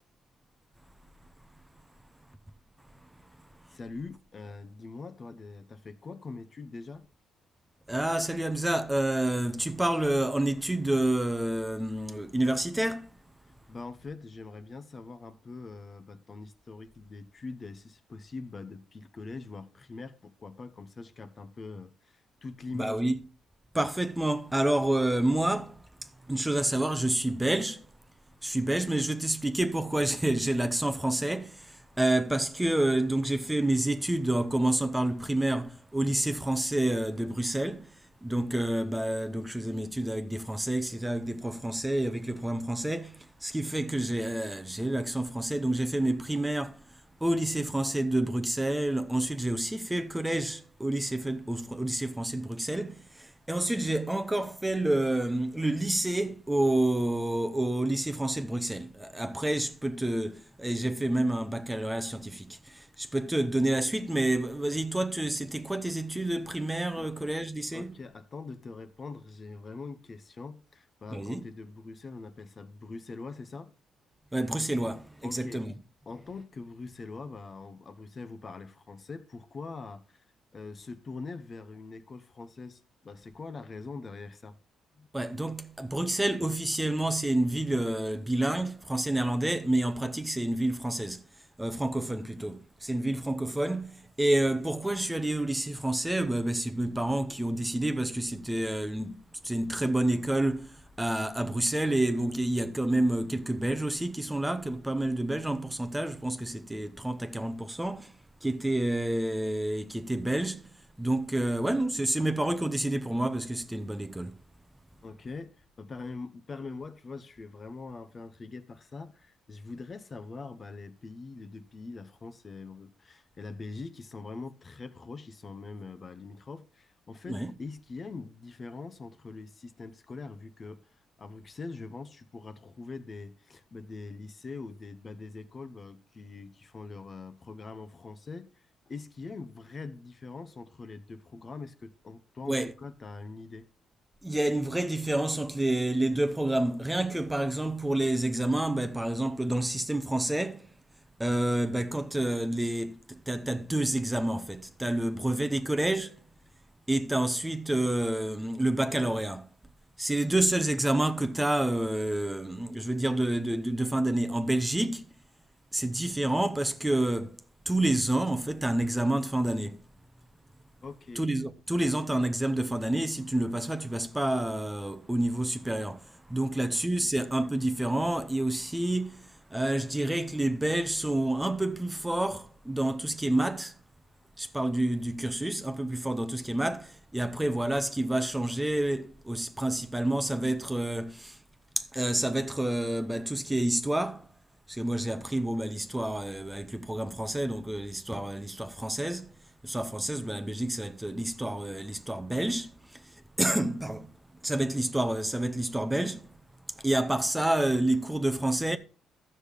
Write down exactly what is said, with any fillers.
Salut, euh, dis-moi, toi, de- t'as fait quoi comme étude déjà? Ah, salut Hamza. Euh, tu parles euh, en études euh, universitaires? Bah en fait, j'aimerais bien savoir un peu euh, bah, ton historique d'études, et si c'est possible, bah, depuis le collège, voire primaire, pourquoi pas, comme ça je capte un peu euh, toute Bah l'image. oui, parfaitement. Alors euh, moi, une chose à savoir, je suis belge. Je suis belge, mais je vais t'expliquer pourquoi j'ai j'ai l'accent français. Euh, parce que euh, donc j'ai fait mes études en commençant par le primaire au lycée français euh, de Bruxelles. Donc, euh, bah, donc je faisais mes études avec des Français, et cetera, avec des profs français et avec le programme français. Ce qui fait que j'ai euh, j'ai l'accent français. Donc j'ai fait mes primaires au lycée français de Bruxelles. Ensuite j'ai aussi fait le collège au lycée, au, au lycée français de Bruxelles. Et ensuite j'ai encore fait le, le lycée au, au lycée français de Bruxelles. Après je peux te... Et j'ai fait même un baccalauréat scientifique. Je peux te donner la suite, mais vas-y, toi, tu- c'était quoi tes études primaires, euh, collège, lycée? Ok, attends de te répondre, j'ai vraiment une question. Bah, quand tu Vas-y. es de Bruxelles, on appelle ça bruxellois, c'est ça? Ouais, bruxellois, Ok, exactement. en tant que bruxellois, bah, en- à Bruxelles, vous parlez français, pourquoi euh, se tourner vers une école française? Bah, c'est quoi la raison derrière ça? Ouais, donc Bruxelles, officiellement, c'est une ville euh, bilingue, français-néerlandais, mais en pratique, c'est une ville française, euh, francophone plutôt. C'est une ville francophone. Et euh, pourquoi je suis allé au lycée français? Bah, bah, c'est mes parents qui ont décidé parce que c'était euh, une, c'était une très bonne école à, à Bruxelles. Et donc, il y a quand même euh, quelques Belges aussi qui sont là, pas mal de Belges en pourcentage. Je pense que c'était trente à quarante pour cent qui étaient, euh, qui étaient Belges. Donc, euh, ouais, non, c'est c'est mes parents qui ont décidé pour moi parce que c'était une bonne école. Ok, bah, permets- permets-moi, tu vois, je suis vraiment un peu intrigué par ça. Je voudrais savoir, bah, les pays, les deux pays, la France et, et la Belgique, ils sont vraiment très proches, ils sont même euh, bah, limitrophes. En fait, Ouais. est-ce qu'il y a une différence entre les systèmes scolaires, vu que à Bruxelles, je pense, tu pourras trouver des, bah, des lycées ou des, bah, des écoles bah, qui, qui font leur euh, programme en français. Est-ce qu'il y a une vraie différence entre les deux programmes? Est-ce que en- toi, en tout Ouais, cas, tu as une idée? il y a une vraie différence entre les, les deux programmes. Rien que par exemple pour les examens, ben, par exemple dans le système français, euh, ben, quand euh, les, t'as, t'as deux examens en fait. T'as le brevet des collèges et t'as ensuite euh, le baccalauréat. C'est les deux seuls examens que t'as, euh, je veux dire, de, de, de- de fin d'année. En Belgique, c'est différent parce que tous les ans, en fait, t'as un examen de fin d'année. Ok. Tous les ans, tous les ans, tu as un examen de fin d'année et si tu ne le passes pas, tu passes pas euh, au niveau supérieur. Donc là-dessus, c'est un peu différent. Et aussi, euh, je dirais que les Belges sont un peu plus forts dans tout ce qui est maths. Je parle du, du cursus, un peu plus fort dans tout ce qui est maths. Et après, voilà, ce qui va changer aussi, principalement, ça va être, euh, euh, ça va être euh, bah, tout ce qui est histoire. Parce que moi, j'ai appris bon, bah, l'histoire euh, avec le programme français, donc euh, l'histoire euh, l'histoire française. L'histoire française, bah, la Belgique, ça va être l'histoire euh, l'histoire belge. Pardon. Ça va être l'histoire euh, ça va être l'histoire belge. Et à part ça, euh, les cours de français.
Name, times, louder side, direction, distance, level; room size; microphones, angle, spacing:
voice 1, 3.7-7.1 13.7-23.0 67.0-67.1 67.7-73.7 75.2-75.6 76.1-80.2 80.5-84.6 84.9-85.1 115.0-130.8 131.2-138.5 138.9-143.7 170.8-171.2 176.6-176.7 177.0-177.2, left 4 dB, 40° left, 0.8 m, -43 dB
voice 2, 7.9-13.1 22.7-23.2 23.7-27.9 28.4-67.9 71.1-71.5 74.3-75.7 85.1-91.2 91.6-108.2 108.4-110.7 111.0-114.4 127.3-127.5 142.5-142.7 144.2-150.7 151.2-156.2 156.9-159.5 160.0-165.1 165.7-167.4 167.7-169.8 171.2-183.8 184.4-191.4 191.8-194.3 194.7-199.3 199.6-204.1 204.4-206.3 206.7-208.8, right 1 dB, 10° right, 0.7 m, -29 dB
13.5 x 6.5 x 3.3 m
cardioid pair, 90°, 0 cm